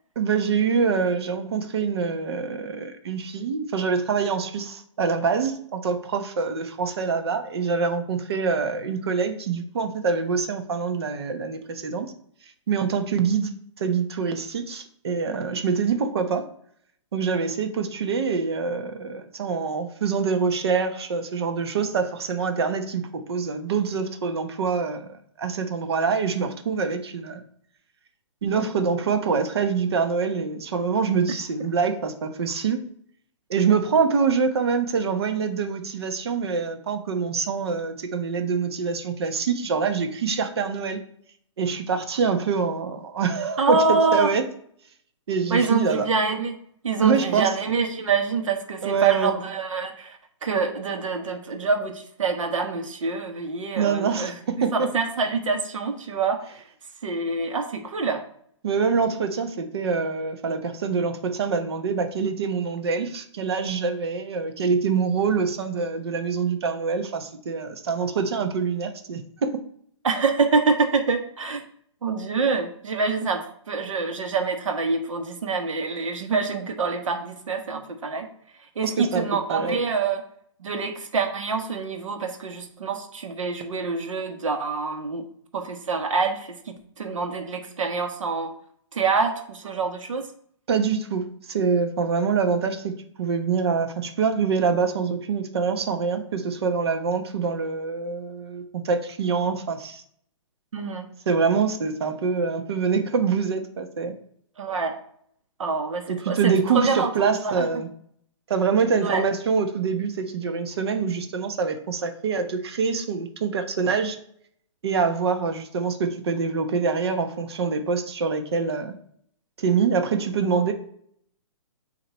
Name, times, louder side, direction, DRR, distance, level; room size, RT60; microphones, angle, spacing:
voice 1, 0.2-12.1 12.7-13.5 13.8-16.4 17.1-27.4 28.4-32.8 33.5-41.0 41.6-44.4 45.3-46.1 47.0-47.5 48.8-49.3 53.8-54.9 58.6-69.6 78.8-79.8 90.7-100.0 101.3-104.1 106.1-107.9 108.5-114.2 114.8-119.0 119.6-120.7, right 5 dB, 55° right, 6 dB, 0.9 m, -25 dB
voice 2, 43.6-44.3 45.5-46.6 46.8-54.4 54.7-56.6 57.0-58.2 70.0-71.6 72.0-78.3 78.7-80.2 80.6-85.2 85.5-88.5 88.9-90.2 100.7-101.1 104.6-105.0 105.6-107.6 109.0-109.2, right 4 dB, 85° right, 5 dB, 1.3 m, -26 dB
8.1 x 2.9 x 4.4 m, 0.64 s
hypercardioid pair, 175°, 16 cm